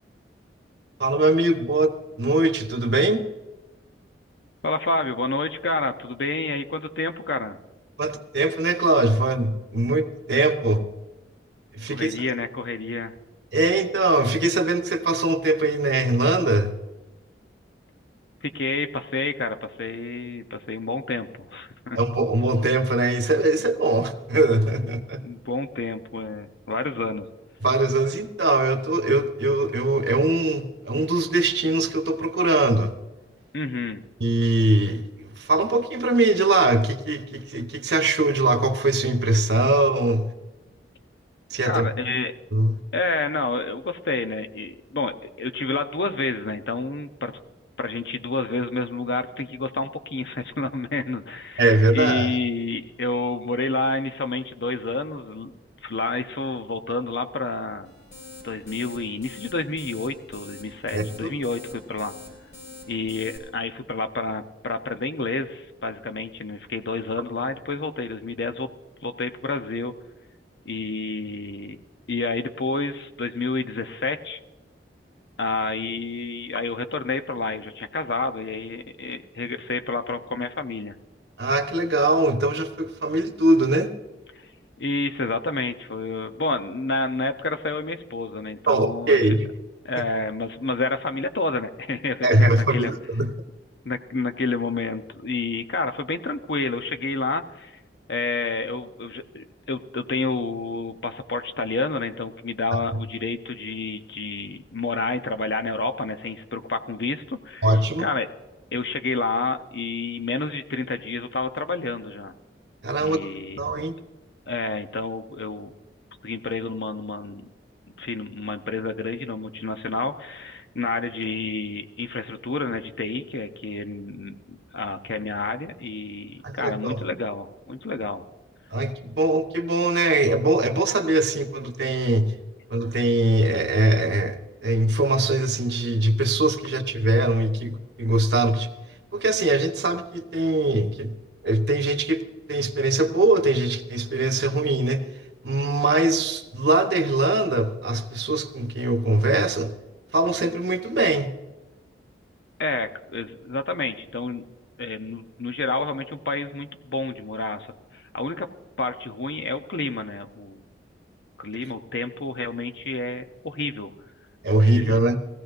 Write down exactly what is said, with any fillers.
Fala, meu amigo, boa noite, tudo bem? Fala, Flávio. Boa noite, cara. Tudo bem? E aí, quanto tempo, cara? Quanto tempo, né, Cláudio? Foi muito tempo. Fiquei, Correria, né? Correria. é, então, fiquei sabendo que você passou um tempo aí na Irlanda. Fiquei, passei, cara. Passei, passei um bom tempo. É um, po- um bom tempo, né? Isso é, isso é bom. Um bom tempo, é. Vários anos. Vários anos. Então, eu tô, eu, eu, eu, é um, é um dos destinos que eu tô procurando. Uhum. E fala um pouquinho pra mim de lá. O que, que, que, que, que você achou de lá? Qual que foi a sua impressão? Se é Cara, é, tranquilo? é, não, eu gostei, né? E, bom, eu tive lá duas vezes, né? Então, pra, pra gente ir duas vezes no mesmo lugar, tem que gostar um pouquinho, né, pelo menos. É verdade. E eu morei lá inicialmente dois anos, lá, isso voltando lá pra dois mil e início de dois mil e oito, dois mil e sete, É, dois mil e oito fui pra lá. E aí fui pra lá pra, pra aprender inglês, basicamente, né? Fiquei dois anos lá e depois voltei. Em dois mil e dez vol- voltei pro Brasil. E, e aí depois, dois mil e dezessete, aí, aí eu retornei pra lá. Eu já tinha casado e aí e regressei pra lá pra, com a minha família. Ah, que legal. Então já foi com família e tudo, né? Isso, exatamente. Foi, bom, na, na época era só eu e minha esposa, né? Ok. Então, é, mas, mas era a família toda, né? É, a família Naquele, toda. na, naquele momento. E, cara, foi bem tranquilo. Eu cheguei lá, é, eu, eu, já- eu, eu tenho o passaporte italiano, né? Então, que me dá o direito de, de morar e trabalhar na Europa, né? Sem se preocupar com visto. Ótimo. Cara, eu cheguei lá e em menos de trinta dias eu estava trabalhando já. Caramba, que E, legal, hein? é, então eu consegui emprego numa, numa, enfim, numa empresa grande, numa multinacional, na área de infraestrutura, né, de T I, que é, que é, a, que é a minha área, e, Ah, que cara, muito legal. legal, muito legal. Ai, que bom, que bom, né? É bom, é bom saber assim quando tem, quando tem é, é, é, informações assim de, de pessoas que já tiveram e que, que gostaram. que- Porque assim, a gente sabe que tem, que, é, tem gente que tem experiência boa, tem gente que tem experiência ruim, né? Mas lá da Irlanda, as pessoas com quem eu converso falam sempre muito bem. É, exatamente. Então, é, no, no geral, realmente é um país muito bom de morar. Só- A única parte ruim é o clima, né? O clima, o tempo realmente é horrível. É horrível, né?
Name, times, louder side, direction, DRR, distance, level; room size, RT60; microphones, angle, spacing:
voice 1, 1.0-3.2 8.0-10.8 11.7-12.1 13.5-16.7 21.9-25.2 27.6-32.9 34.2-40.3 41.5-42.1 42.5-42.7 51.6-52.3 60.9-61.3 81.4-83.9 88.7-89.4 92.2-93.3 102.9-103.0 107.6-108.1 112.8-113.2 113.6-113.9 126.4-127.0 128.7-132.3 132.7-134.4 134.6-138.7 139.1-141.1 141.4-142.2 142.5-145.0 145.4-149.7 150.1-151.3 164.4-165.2, right 2 dB, 70° right, 7 dB, 1.0 m, -22 dB
voice 2, 4.6-7.6 11.9-13.1 18.4-22.0 25.2-27.3 33.5-34.0 41.7-42.4 42.9-47.3 47.8-51.6 51.9-55.5 55.8-57.9 58.4-62.1 62.9-68.7 69.0-69.9 70.6-71.8 72.1-74.4 75.4-80.9 84.8-89.4 89.8-92.9 93.8-97.8 98.1-108.3 108.7-112.3 113.0-113.6 114.5-115.7 116.2-117.5 118.0-128.2 152.6-154.4 154.8-158.5 158.8-160.6 161.4-163.9 164.6-165.0, left 3 dB, 75° left, 9 dB, 0.8 m, -29 dB
sound 1, 57.8-63.4, left 3 dB, 45° left, 5.1 m, -44 dB
20.0 x 15.0 x 2.6 m, 1.1 s
head